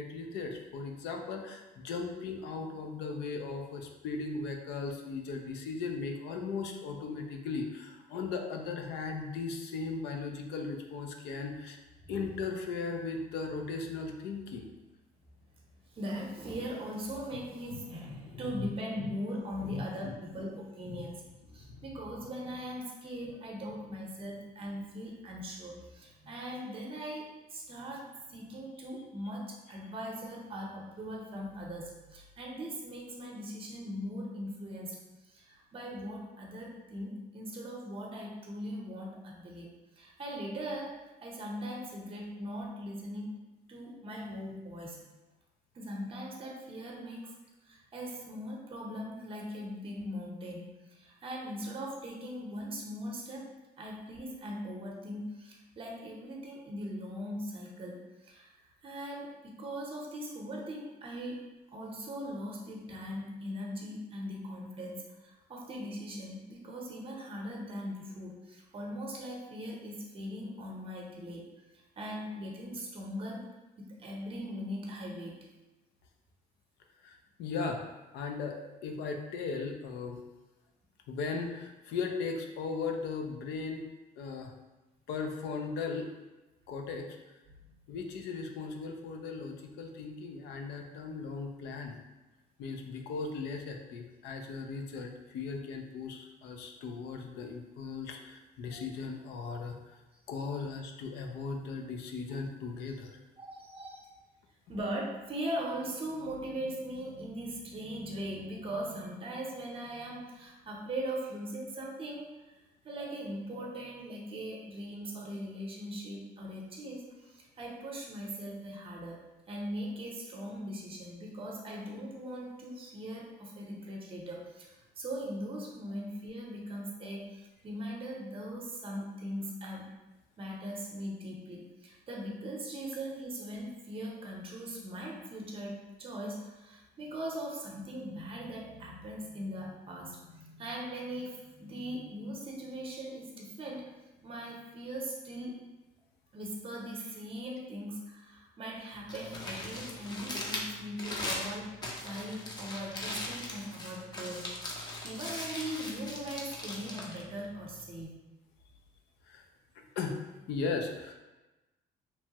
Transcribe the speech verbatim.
threats. For example, jumping out of the way of a speeding vehicles is a decision made almost automatically. On the other hand, this same biological response can interfere with the rotational thinking. That fear also makes me to depend more on the other people's opinions. Because when I am scared, I doubt myself and feel unsure. And then I start seeking too much advisor or approval from others. And this makes my decision more influenced by what other think instead of what I truly want or believe. And later, I sometimes regret not listening to my own voice. Sometimes that fear makes a small problem like a big mountain. And instead of taking one small step, I freeze and overthink like everything in the long cycle. And because of this overthink, I also lost the time, energy, and the confidence of the decision because even harder than before, almost like fear is feeding on my delay and getting stronger with every minute I wait. Yeah, and uh, if I tell uh, when fear takes over the brain uh, prefrontal cortex, which is responsible for the logical thinking and a term long plan, means because less active. As a result, fear can push us towards the impulse decision or uh, cause us to avoid the decision together. But fear also motivates me in this strange way because sometimes when I am afraid of losing something like a important, like a dreams or a relationship or a chase, I push myself harder and make a strong decision because I don't want to fear of a regret later. So in those moments, fear becomes a reminder though some things are matters me deeply. The biggest reason is when fear controls my future choice because of something bad that happens in the past. And when if the new situation is different, my fear still whisper the same things might happen again and this makes me to avoid trying or testing and avoid growth. Even when the new provides any better or safe. Yes,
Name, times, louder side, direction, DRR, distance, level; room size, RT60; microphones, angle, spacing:
voice 1, 0.0-11.8 12.1-14.7 17.7-17.8 18.0-18.7 19.0-19.1 19.6-20.5 20.9-21.1 21.7-21.9 77.0-77.8 78.1-78.6 78.8-80.2 81.1-83.8 84.2-84.5 85.1-86.1 86.7-87.2 87.9-92.0 92.6-100.0 100.3-103.2 159.3-159.4 159.7-160.2 160.5-161.1, left 4 dB, 80° left, 3 dB, 0.4 m, -37 dB
voice 2, 15.9-21.2 21.5-35.0 35.3-39.7 39.9-43.3 43.7-45.0 45.7-47.3 47.6-53.5 53.8-58.5 58.8-71.5 71.7-73.5 73.8-75.5 98.6-98.8 103.4-104.1 104.7-112.3 112.8-119.2 119.5-129.8 130.4-143.9 144.2-145.6 146.3-151.7 152.0-158.2, equal, 35° right, -1 dB, 0.7 m, -40 dB
Crumpling crinkling, 148.9-158.0, left 1 dB, 25° left, 0.5 m, -40 dB
3.0 x 2.2 x 2.8 m, 1.1 s
cardioid pair, 110°, 17 cm